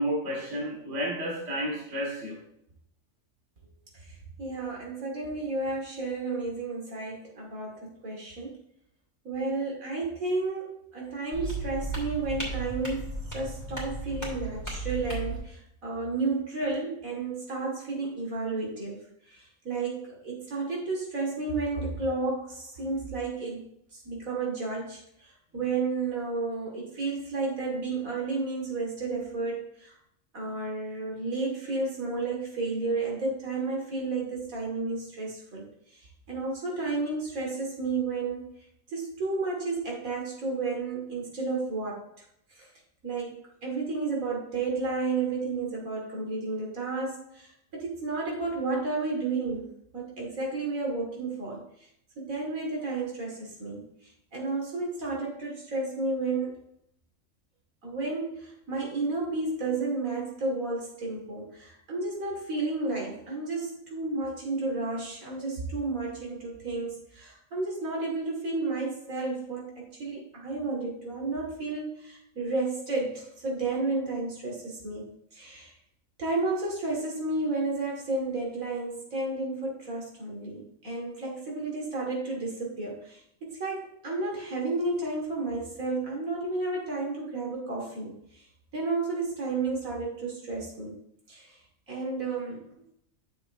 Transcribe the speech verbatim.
more question. When does time stress you? Yeah, and certainly you have shared an amazing insight about that question. Well, I think a time stress me when time just stop feeling natural and uh, neutral and starts feeling evaluative. Like it started to stress me when the clock seems like it's become a judge, when uh, it feels like that being early means wasted effort, or late feels more like failure. At that time, I feel like this timing is stressful. And also, timing stresses me when just too much is attached to when instead of what. Like everything is about deadline, everything is about completing the task, but it's not about what are we doing, what exactly we are working for. So that way the time stresses me. And also it started to stress me when when my inner peace doesn't match the world's tempo. I'm just not feeling like I'm just too much into rush, I'm just too much into things. I'm just not able to feel myself what actually I wanted to. I'm not feel rested. So then when time stresses me, time also stresses me when, as I've seen, deadlines stand in for trust only and flexibility started to disappear. It's like I'm not having any time for myself. I'm not even having time to grab a coffee. Then also this timing started to stress me. And um,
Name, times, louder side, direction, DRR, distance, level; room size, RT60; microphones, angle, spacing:
voice 1, 0.0-2.4, equal, 60° right, -2 dB, 2.1 m, -31 dB
voice 2, 3.9-8.6 9.2-23.7 23.9-29.9 30.3-38.5 38.9-42.0 42.5-42.7 43.0-51.9 52.2-53.8 54.3-56.6 57.8-75.1 75.3-75.7 76.2-88.5 88.7-91.0 91.3-91.6 91.9-92.7, right 3 dB, 75° right, -2 dB, 2.3 m, -32 dB
sound 1, 11.3-15.4, right 2 dB, 10° left, 2.7 m, -35 dB
9.5 x 6.9 x 2.6 m, 0.74 s
omnidirectional pair, 1.4 m